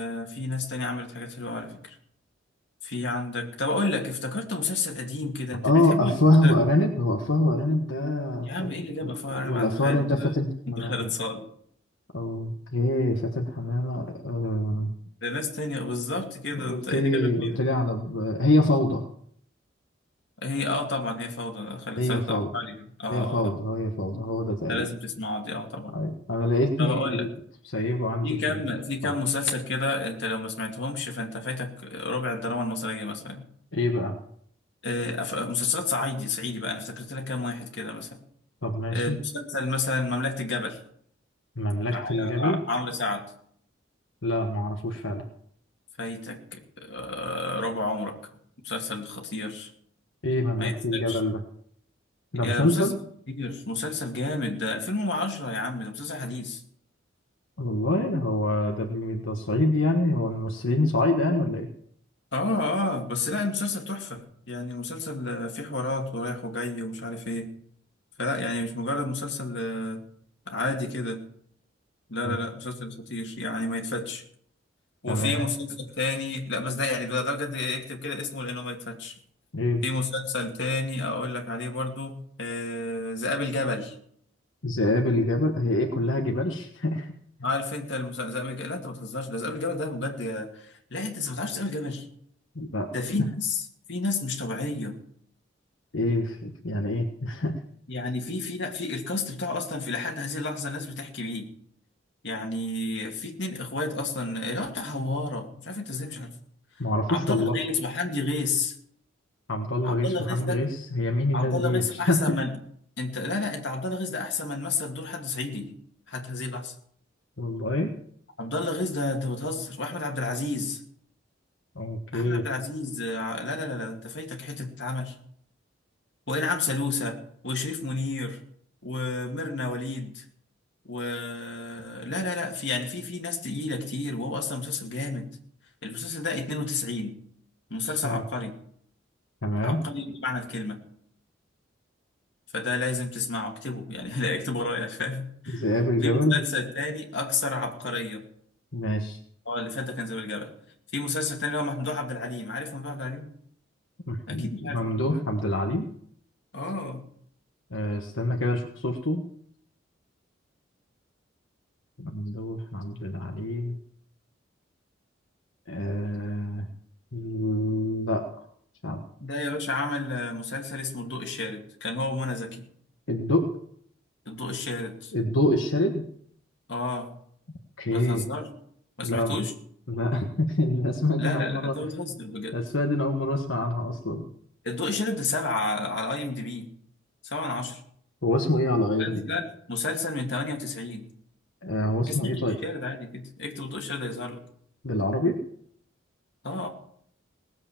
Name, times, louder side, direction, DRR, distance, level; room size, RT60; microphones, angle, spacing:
voice 1, 0.0-2.0 2.8-6.6 8.4-10.3 10.7-11.5 15.2-17.6 20.4-23.6 24.7-26.0 26.8-27.3 28.2-33.4 34.8-38.1 38.9-40.8 41.9-43.3 46.0-48.2 48.6-49.7 50.6-51.2 52.4-53.0 53.3-56.6 62.3-67.5 68.2-70.0 70.5-71.2 72.1-74.2 75.0-79.2 79.8-84.0 87.4-92.1 92.9-95.0 97.9-101.5 102.2-106.4 107.1-108.7 109.8-110.6 111.3-112.5 113.0-115.7 116.1-116.7 118.4-120.8 122.1-125.1 126.3-128.4 128.8-130.2 130.8-135.3 135.8-137.2 137.7-138.6 139.6-140.9 142.5-145.7 146.0-148.3 149.5-150.5 150.9-153.3 154.3-155.2 156.5-157.0 169.2-172.7 174.3-175.1 176.7-177.1 177.9-178.5 179.0-179.5 181.2-182.6 184.6-186.7 187.2-187.8 189.0-191.1 192.1-194.4 196.4-196.7, left 3 dB, 65° left, 2 dB, 2.5 m, -31 dB
voice 2, 5.6-9.1 9.4-11.1 12.1-14.9 16.5-19.0 22.0-22.5 23.1-24.9 25.9-27.3 27.7-28.3 29.0-29.1 33.7-34.1 38.6-39.2 41.6-42.6 44.2-45.2 50.2-51.4 52.3-52.9 57.6-61.7 72.2-72.4 75.1-75.5 79.5-79.8 84.6-87.1 92.5-92.9 95.9-97.6 106.8-107.5 109.5-112.4 117.4-117.9 121.7-122.4 138.0-138.2 139.4-139.8 145.5-146.4 148.7-149.2 154.1-155.9 157.7-159.2 162.0-163.8 165.7-166.7 167.1-168.2 168.8-169.0 173.1-173.5 175.1-176.0 177.8-178.3 179.0-179.4 179.9-181.7 182.5-184.3 188.2-189.3 191.6-192.6 194.8-195.4, left 1 dB, 85° left, 2 dB, 1.4 m, -26 dB
19.0 x 8.0 x 7.3 m, 0.65 s
head